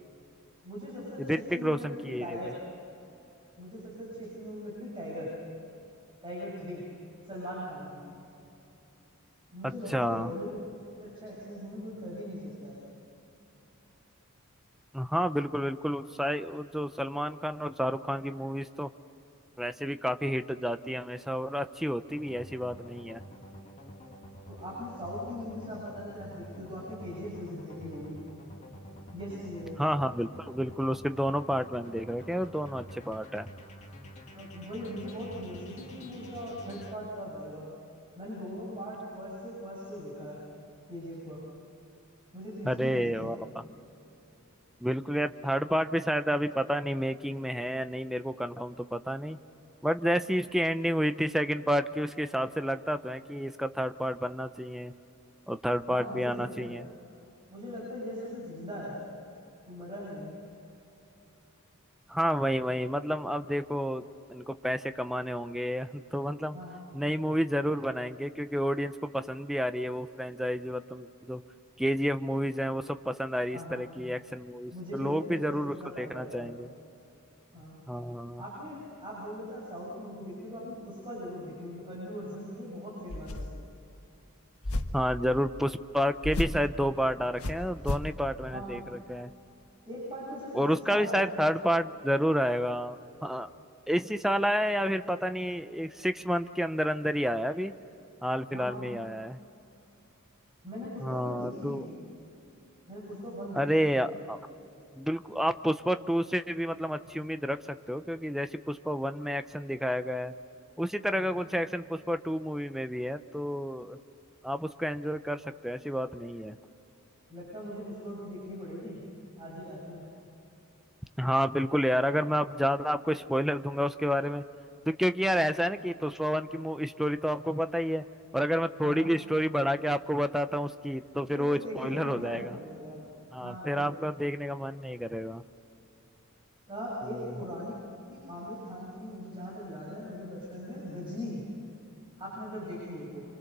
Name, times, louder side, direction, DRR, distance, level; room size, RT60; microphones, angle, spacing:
voice 1, 0.6-2.6 3.6-5.3 6.2-6.9 7.2-8.0 9.5-10.6 11.0-12.8 24.5-28.2 29.1-29.7 34.3-37.7 38.2-40.4 40.9-41.4 42.3-43.3 55.9-56.7 57.5-58.9 59.7-60.3 66.5-66.9 73.5-73.9 74.7-76.5 77.5-77.8 78.4-83.5 88.5-88.8 89.9-91.4 98.5-98.9 100.6-102.0 102.9-103.9 111.2-111.5 117.3-119.0 119.4-120.1 128.8-129.0 131.2-133.0 133.4-133.9 136.7-137.7 138.1-141.4 142.2-143.2, equal, 25° right, -6 dB, 7.5 m, -40 dB
voice 2, 1.2-2.4 9.9-10.3 14.9-18.9 19.6-23.2 29.8-33.5 42.6-43.6 44.8-49.4 49.8-54.9 55.5-56.9 62.1-64.0 64.3-66.6 66.9-71.4 71.8-76.7 77.9-78.4 84.9-89.3 90.5-93.5 93.9-97.7 98.2-99.4 101.0-101.8 103.5-104.4 105.0-110.3 110.8-114.0 114.4-116.6 121.2-124.4 124.9-128.0 128.3-132.5 133.3-135.4 137.0-137.3, equal, ahead, 10 dB, 0.6 m, -30 dB
sound 1, 22.2-36.9, equal, 30° left, 2.3 m, -48 dB
sound 2, 83.1-83.7 84.6-85.1 86.2-86.7 87.4-88.1, left 1 dB, 80° left, 1.5 m, -33 dB
29.5 x 26.0 x 6.8 m, 2.9 s
head